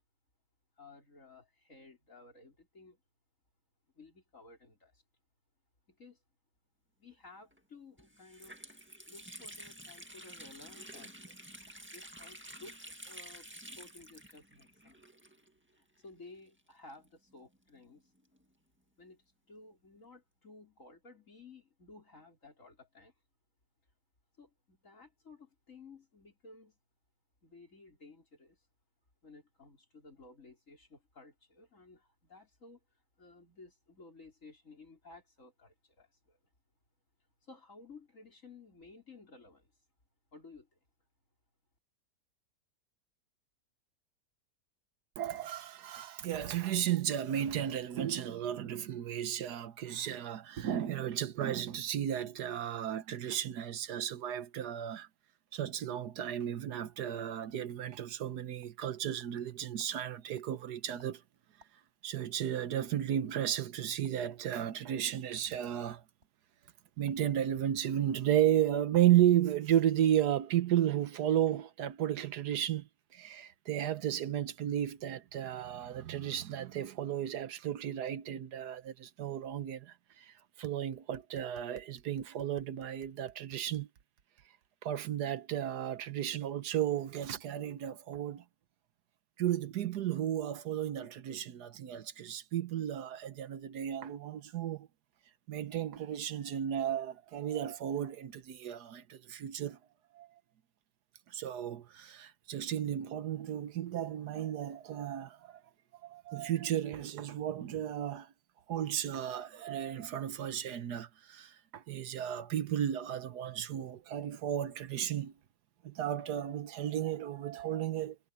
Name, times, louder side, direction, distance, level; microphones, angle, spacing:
voice 1, 0.8-3.0 3.9-5.0 5.9-6.2 7.0-8.6 9.1-11.4 11.9-15.0 15.7-18.1 19.0-23.1 24.4-26.8 27.4-28.6 29.2-36.4 37.4-39.7 40.3-40.8, left 3 dB, 50° left, 4.9 m, -56 dB
Water tap faucet, 7.5-7.6 8.0-15.7 16.0-16.1 16.9-18.5, right 1 dB, 5° right, 1.8 m, -50 dB
voice 2, 45.2-55.1 55.5-61.2 62.0-66.0 67.0-83.9 84.8-88.4 89.4-94.9 95.5-99.8 100.1-100.3 101.3-105.6 106.0-108.3 108.7-115.3 115.8-118.2, right 11 dB, 80° right, 1.5 m, -33 dB
sound 1, 56.8-57.1 57.4-57.6 58.0-58.2 58.5-58.9 59.2-59.5 59.8-60.0 60.4-61.8 62.1-63.0 63.5-63.6 64.0-64.2 64.6-65.4 66.1-66.3 67.0-67.3 67.6-68.2 68.9-69.0 69.2-69.4 69.8-70.0, right 1 dB, 40° right, 7.2 m, -67 dB
omnidirectional pair, 1.7 m